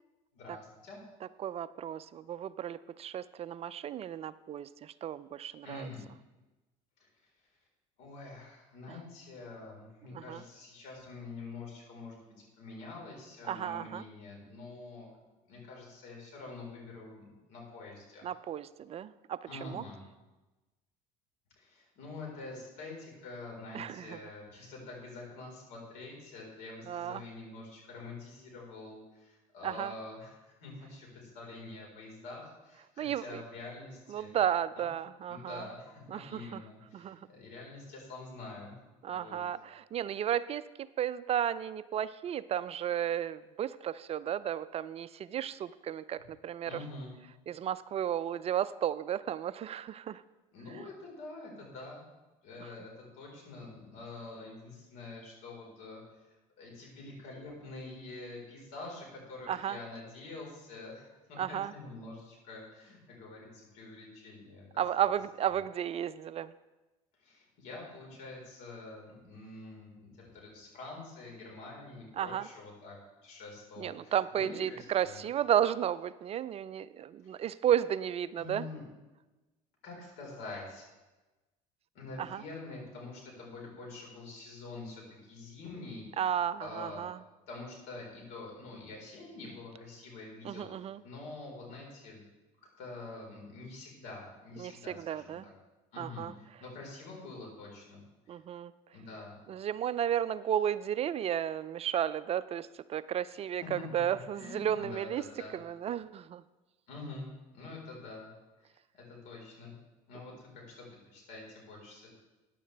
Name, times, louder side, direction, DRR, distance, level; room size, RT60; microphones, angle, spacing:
voice 1, 0.3-1.0 5.6-6.0 7.0-7.1 8.0-15.1 15.5-18.3 19.5-20.0 21.6-34.4 34.7-34.9 35.3-38.8 39.0-39.4 46.6-47.1 50.5-52.0 52.4-61.4 61.7-64.7 64.9-65.0 65.4-65.6 67.2-73.0 73.2-75.2 77.2-77.5 78.4-78.8 79.8-80.8 81.9-87.1 87.5-92.2 92.8-95.5 95.9-98.0 98.9-99.3 103.2-103.9 104.3-105.6 106.9-108.3 108.9-109.7 110.1-110.8 111.1-112.1, left 3 dB, 70° left, -1 dB, 4.5 m, -46 dB
voice 2, 1.4-5.9 10.1-10.4 13.5-14.0 18.2-19.8 23.7-24.2 26.9-27.2 29.6-29.9 33.0-33.4 34.1-35.6 36.1-36.6 36.9-37.2 39.0-40.6 41.0-46.8 47.5-50.2 59.5-59.8 61.4-61.7 64.8-66.5 72.2-72.5 73.8-78.6 82.2-82.4 86.2-87.2 90.4-91.0 94.6-95.5 96.0-96.3 98.3-98.7 99.5-105.2 105.5-106.4, right 10 dB, 40° right, 15 dB, 0.4 m, -33 dB
14.0 x 10.0 x 3.4 m, 1.1 s
hypercardioid pair, 80°, 17 cm